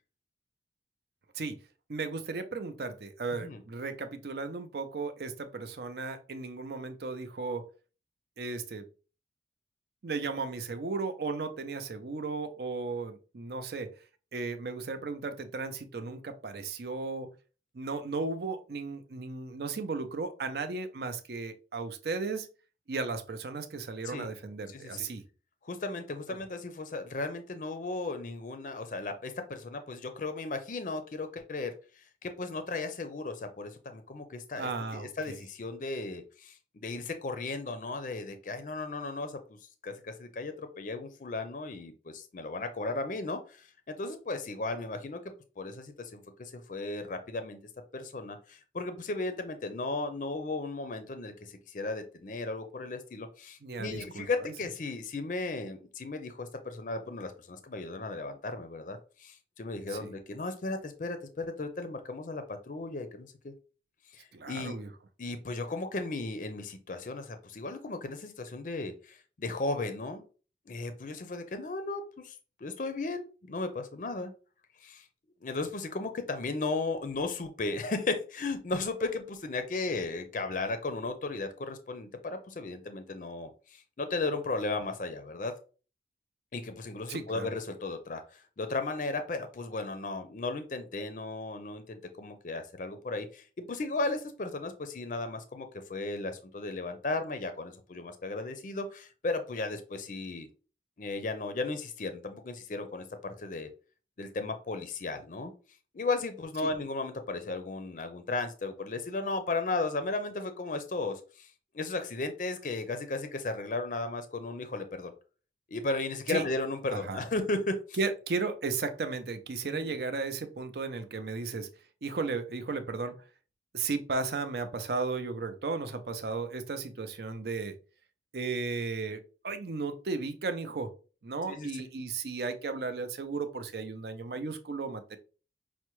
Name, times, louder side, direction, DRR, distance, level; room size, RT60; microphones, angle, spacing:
voice 1, 1.9-7.6 8.4-8.9 10.0-13.9 14.3-17.3 17.7-22.5 22.9-25.2 34.6-35.4 53.6-54.3 59.9-60.1 64.3-64.9 87.1-87.5 116.3-116.4 116.9-117.2 118.0-121.7 122.0-123.1 123.7-127.8 128.3-130.9 131.2-135.2, right 4 dB, 60° right, 9 dB, 0.5 m, -35 dB
voice 2, 24.7-25.1 25.6-39.4 39.8-45.2 45.6-47.6 47.9-63.5 64.1-64.8 65.2-70.2 70.7-72.4 72.6-74.3 74.8-75.1 75.4-85.5 86.5-100.5 101.0-103.7 104.2-105.5 105.9-115.1 115.7-118.0 119.6-120.0 131.5-131.9, left 3 dB, 45° left, 8 dB, 0.5 m, -35 dB
5.6 x 2.1 x 3.0 m, 0.36 s
head